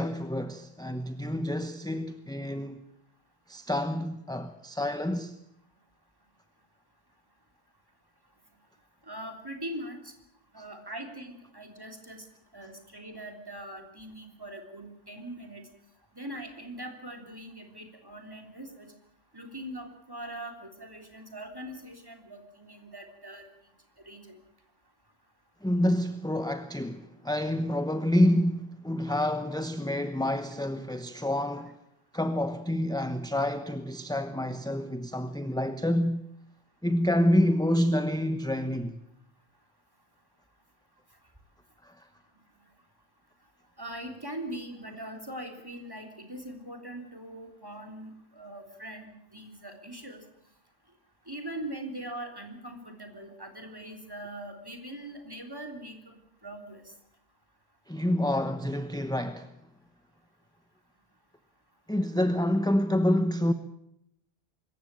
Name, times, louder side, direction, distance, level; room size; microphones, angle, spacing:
voice 1, 0.0-2.8 3.5-5.4 25.6-31.8 32.1-36.2 36.8-39.0 41.8-41.9 57.9-59.5 61.9-63.5, left 1 dB, 5° left, 0.9 m, -28 dB
voice 2, 9.1-10.1 10.5-12.3 12.5-15.6 16.1-18.9 19.3-23.4 24.1-24.4 43.8-50.2 51.3-56.2 56.4-56.8, right 1 dB, 20° right, 3.5 m, -41 dB
25.0 x 14.5 x 9.0 m
omnidirectional pair, 1.1 m